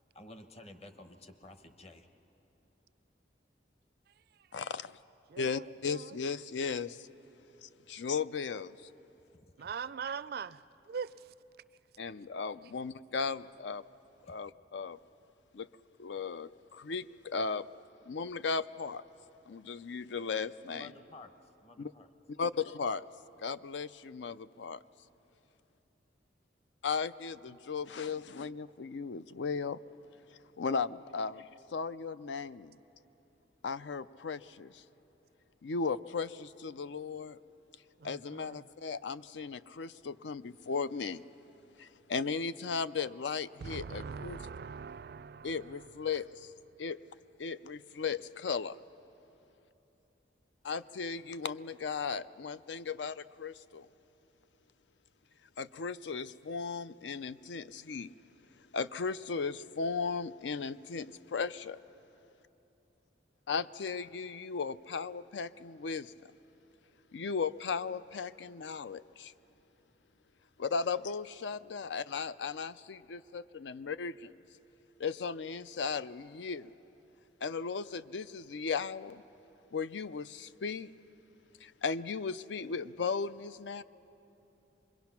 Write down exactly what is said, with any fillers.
I'm going to turn it back over to Prophet Jay. Yes, yes, yes, yes. Joy bells. My, my, my. And uh, woman of God, uh, uh, uh, the, the Creek, uh, woman of God Parks. I'm just use your last name. Mother Parks. Mother Parks. Mother Parks. God bless you, Mother Parks. I hear the joy bells ringing for you as well. When I, I saw your name, I heard precious. You are precious to the Lord. As a matter of fact, I'm seeing a crystal come before me. And anytime that light hit a crystal, it reflects, it, it reflects color. I tell you, woman of God, one thing about a crystal. A crystal is formed in intense heat. A crystal is formed in intense pressure. I tell you, you are power-packing wisdom. You are power-packing knowledge. But I both shot down, and I and I see just such an emergence that's on the inside of you. And the Lord said, this is the hour where you will speak, and you will speak with boldness now.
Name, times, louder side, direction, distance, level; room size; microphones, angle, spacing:
voice 1, 0.1-2.1 9.3-9.7 14.2-14.3 20.7-21.3 21.6-22.1 22.4-22.5, left 2 dB, 35° left, 1.0 m, -52 dB
voice 2, 4.5-5.0 5.4-7.1 7.6-8.9 12.0-13.8 14.3-15.0 15.5-15.7 16.0-17.7 18.1-19.0 19.5-20.9 21.8-21.9 22.4-23.1 23.4-24.8 26.8-29.8 30.6-32.8 33.6-34.8 35.6-37.4 38.0-41.2 41.8-44.4 45.4-46.5 46.8-47.0 47.4-48.8 50.6-53.9 55.6-58.1 58.7-61.7 63.5-66.1 67.1-69.3 70.6-74.3 75.0-76.7 77.4-79.2 79.7-80.9 81.6-83.8, left 5 dB, 80° left, 0.5 m, -36 dB
voice 3, 5.3-6.2 9.6-10.6 10.9-11.1 38.0-38.7 43.6-45.9, right 6 dB, 55° right, 0.4 m, -41 dB
25.0 x 22.0 x 5.9 m
head